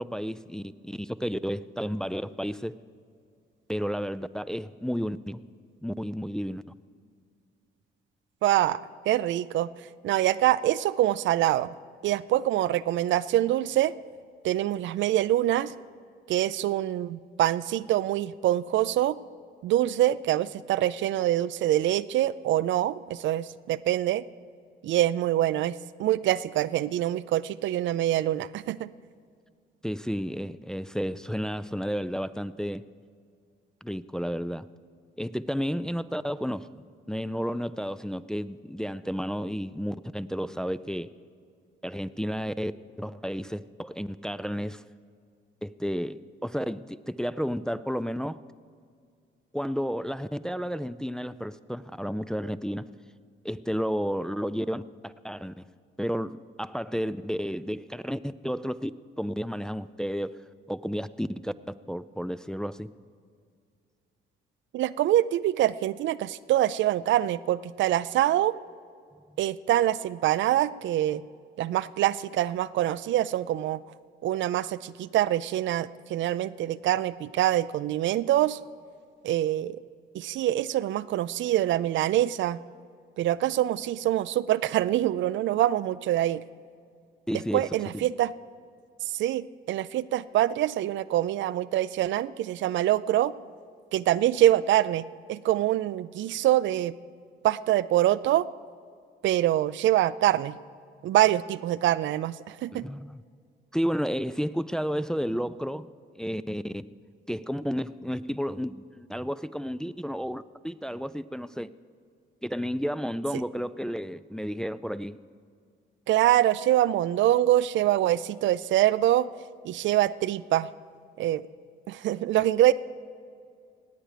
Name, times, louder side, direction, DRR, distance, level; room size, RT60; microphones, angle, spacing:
voice 1, 0.0-2.7 3.7-5.4 5.8-6.6 29.8-32.8 33.8-34.7 35.2-41.1 41.8-42.7 43.0-44.8 45.6-48.4 49.5-52.8 53.4-55.7 56.0-58.9 59.2-60.4 60.7-62.9 87.3-88.0 102.7-103.2 103.7-105.9 106.2-106.9 107.3-111.7 112.4-115.2, equal, 5° left, 14 dB, 0.3 m, -32 dB
voice 2, 8.4-8.8 9.1-9.7 10.0-11.7 12.0-13.9 14.4-15.7 16.3-19.2 19.6-24.2 24.8-28.9 64.7-68.6 69.4-71.2 71.6-73.8 74.2-78.6 79.2-79.8 80.1-82.6 83.2-86.4 87.5-88.3 89.1-93.3 93.9-96.9 97.4-98.5 99.2-100.6 101.0-102.9 116.1-119.3 119.6-120.7 121.2-121.4 121.9-122.7, right 13 dB, 70° right, 18 dB, 0.4 m, -25 dB
17.5 x 9.2 x 5.0 m, 2.2 s
cardioid pair, 90°, 20 cm